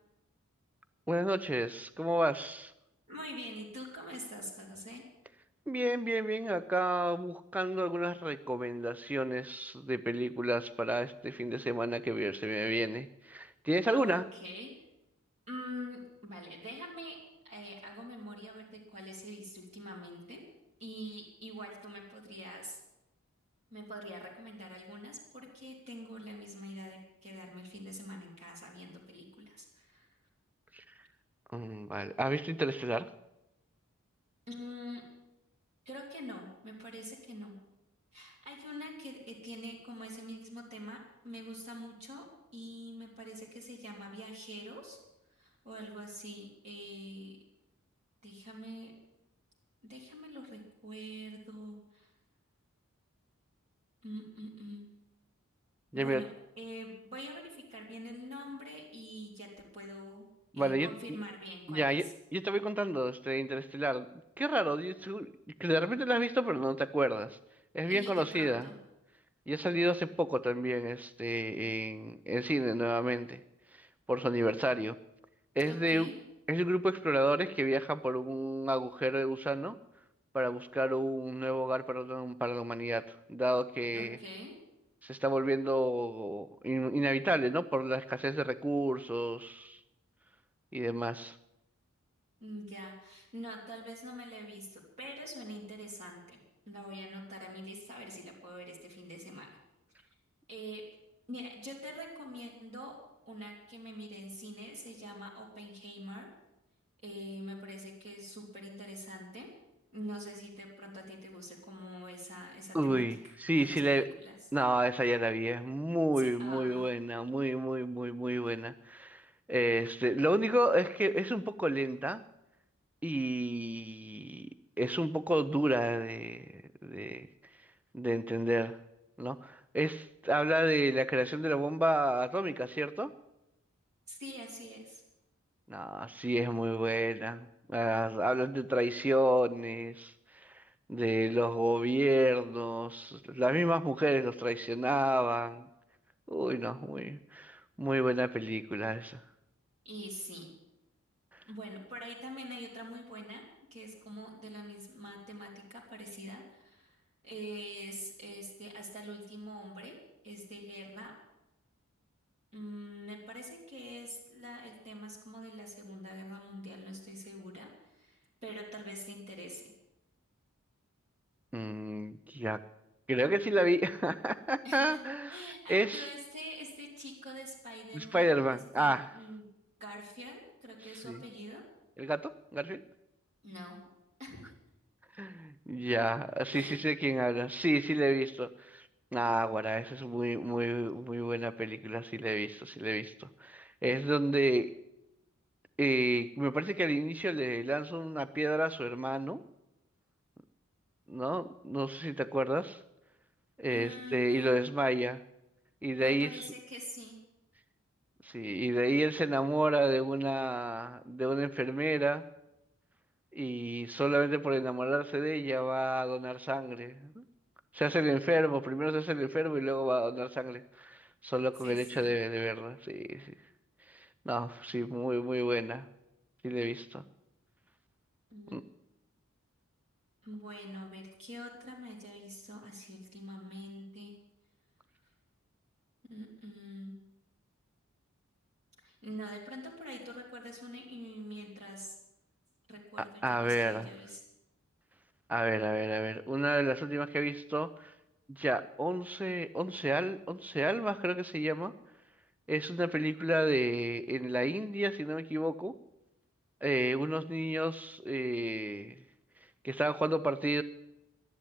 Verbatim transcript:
Buenas noches, ¿cómo vas? Muy bien, ¿y tú cómo estás, José? Bien, bien, bien. Acá buscando algunas recomendaciones de películas para este fin de semana que vi- se me viene. ¿Tienes Ok. alguna? Mm, vale, déjame, eh, hago memoria a ver de cuáles he visto últimamente. Y igual tú me podrías, me podrías recomendar algunas porque tengo la misma idea de quedarme el fin de semana en casa viendo películas. Mm, vale. ¿Has visto Interestelar? Mm, creo que no, me parece que no. Hay una que eh, tiene como ese mismo tema, me gusta mucho y me parece que se llama Viajeros o algo así. Eh, déjame, déjame lo recuerdo. Mm, mm, mm. Ya mira, Bueno, eh, voy a verificar bien el nombre y ya te puedo eh, vale, yo, confirmar bien cuál ya, yo, es. yo te voy contando este Interestelar. Qué raro, yo- tú- que de repente la has visto pero no te acuerdas. Es bien Y de pronto, conocida y ha salido hace poco también este, en, en cine nuevamente por su aniversario. Es ok, de, un- es de un grupo de exploradores que viaja por un agujero de gusano para buscar un nuevo hogar para, la- para la humanidad, dado ok, que se está volviendo in- inhabitable, ¿no? Por la escasez de recursos y demás. mm, ya. No, tal vez no me la he visto, pero suena interesante. La voy a anotar a mi lista a ver si la puedo ver este fin de semana. Eh, mira, yo te recomiendo una que me miré en cine, se llama Oppenheimer. Eh, me parece que es súper interesante. No sé si de pronto a ti te guste como esa, esa Uy, temática sí, de sí las le... películas. No, esa ya la vi, es Sí, muy, muy ah, buena, muy, muy, muy, muy buena. Este, lo único es que es un poco lenta y es un poco dura de, de, de entender, ¿no? Es, habla de la creación de la bomba atómica, ¿cierto? sí, así es. No, sí es muy buena. Ah, hablan de traiciones, de los gobiernos, las mismas mujeres los traicionaban. Uy, no, muy, muy buena película esa. Y sí. Bueno, por ahí también hay otra muy buena que es como de la misma temática parecida. Es este Hasta el último hombre, es de guerra. Mm, me parece que es la, el tema es como de la Segunda Guerra Mundial, no estoy segura, pero tal vez te interese. Mm, ya, creo que sí la vi. Es Actúa este, este chico de Spider-Man, Spider-Man. este Ah, mm, Garfield, creo que es su sí. apellido. ¿El gato? ¿Garfield? No. Ya, sí, sí sé quién habla. Sí, sí la he visto. Ah, guará, esa es muy, muy, muy buena película, sí la he visto, sí la he visto. Es donde eh, me parece que al inicio le lanza una piedra a su hermano, ¿no? No sé si te acuerdas. Este, y lo Ujú, desmaya. Y de me ahí, s- parece que sí. sí, y de ahí él se enamora de una, de una enfermera y solamente por enamorarse de ella va a donar sangre. Se hace el enfermo, primero se hace el enfermo y luego va a donar sangre, solo con Sí, el hecho sí. de, de verla. Sí, sí. No, sí, muy, muy buena. Sí, la he visto. Mm, Mm, Bueno, a ver qué otra me haya visto así últimamente. Mm, mm. No, de pronto por ahí tú recuerdas una y mientras recuerdo A, yo a las que ver, haya visto. a ver, a ver, a ver. Una de las últimas que he visto, ya, once once al, once almas creo que se llama. Es una película de en la India, si no me equivoco. Eh, unos niños eh, que estaban jugando partidos.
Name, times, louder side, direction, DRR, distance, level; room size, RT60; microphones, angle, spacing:
voice 1, 1.1-2.7 5.7-14.2 30.8-30.9 31.5-33.1 55.9-56.2 60.6-60.9 61.7-62.0 62.3-64.1 64.4-65.3 65.6-67.4 67.7-68.7 69.5-73.4 74.1-75.0 75.6-76.1 76.5-79.8 80.3-84.2 85.0-89.8 90.7-91.3 112.7-114.1 114.5-119.2 119.5-122.2 123.0-124.5 124.8-127.3 127.9-128.8 129.2-133.1 135.7-140.1 140.9-145.7 146.3-149.2 171.5-172.6 173.1-176.0 177.9-179.0 181.1-181.2 182.0-182.8 185.2-188.8 189.1-194.7 195.8-199.4 201.1-202.8 203.6-205.2 205.8-206.4 208.2-212.2 213.3-217.2 217.7-223.3 224.3-225.9 226.4-227.0 228.5-228.6 243.2-243.9 245.3-247.9 248.3-251.7 252.5-255.7 256.6-258.9 259.6-260.6, right 1 dB, 5° right, 14 dB, 0.4 m, -31 dB
voice 2, 3.1-5.0 13.9-14.8 15.5-17.2 17.4-20.4 20.8-22.8 23.7-30.1 34.5-35.0 35.8-37.5 38.1-42.2 42.5-45.0 45.4-47.4 48.2-48.9 49.9-52.1 54.0-54.9 55.9-56.3 56.6-60.3 60.5-62.1 67.9-68.8 75.7-76.2 83.9-84.5 92.4-96.4 96.7-99.5 100.5-100.8 101.3-102.9 103.2-106.3 107.0-109.5 109.9-114.3 116.2-116.9 134.1-135.0 149.8-150.5 151.5-153.4 153.7-156.9 157.2-159.9 160.2-161.1 162.5-169.7 174.6-175.0 175.3-179.4 179.8-181.6 183.4-183.8 184.2-184.5 186.5-186.8 203.7-204.6 206.0-207.2 221.6-222.1 228.3-228.5 230.2-234.2 236.1-237.0 238.8-241.9 242.7-244.2, equal, 30° right, -3 dB, 3.2 m, -45 dB
12.0 x 10.5 x 8.6 m, 0.90 s
head